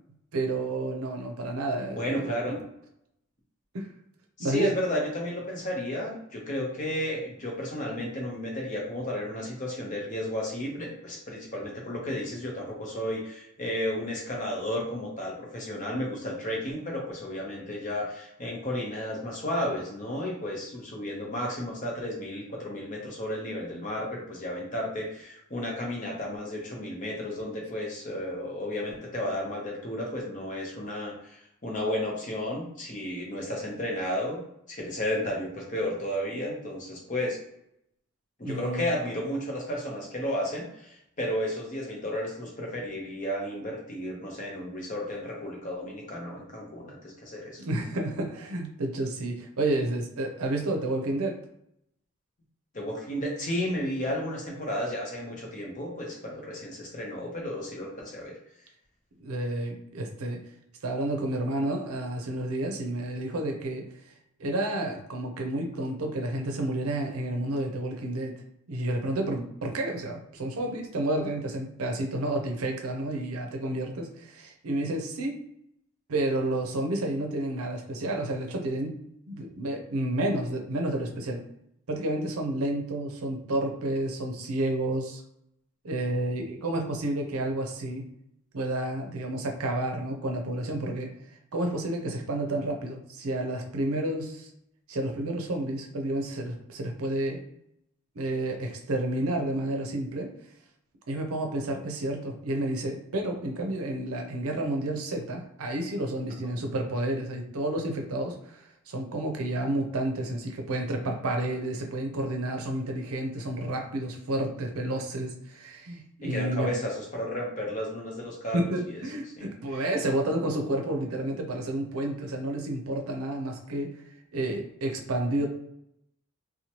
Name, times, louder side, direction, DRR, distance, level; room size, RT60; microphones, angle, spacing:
voice 1, 0.3-2.6 3.7-3.9 4.4-4.7 38.4-38.9 47.6-51.4 59.2-60.4 60.8-63.9 64.4-68.3 68.7-75.4 76.1-79.0 79.3-81.4 81.9-85.2 85.8-88.0 88.5-91.1 91.5-94.5 94.9-97.4 98.1-100.3 101.1-116.7 118.5-123.9 124.3-125.5, right 1 dB, 80° right, 3 dB, 0.6 m, -30 dB
voice 2, 2.0-2.6 4.4-34.4 34.7-37.4 38.4-47.6 52.7-58.3 106.4-106.5 116.2-118.6 118.9-119.0 119.4-119.5 119.7-119.8, left 1 dB, 35° left, -2 dB, 0.7 m, -33 dB
2.9 x 2.1 x 2.8 m, 0.77 s
head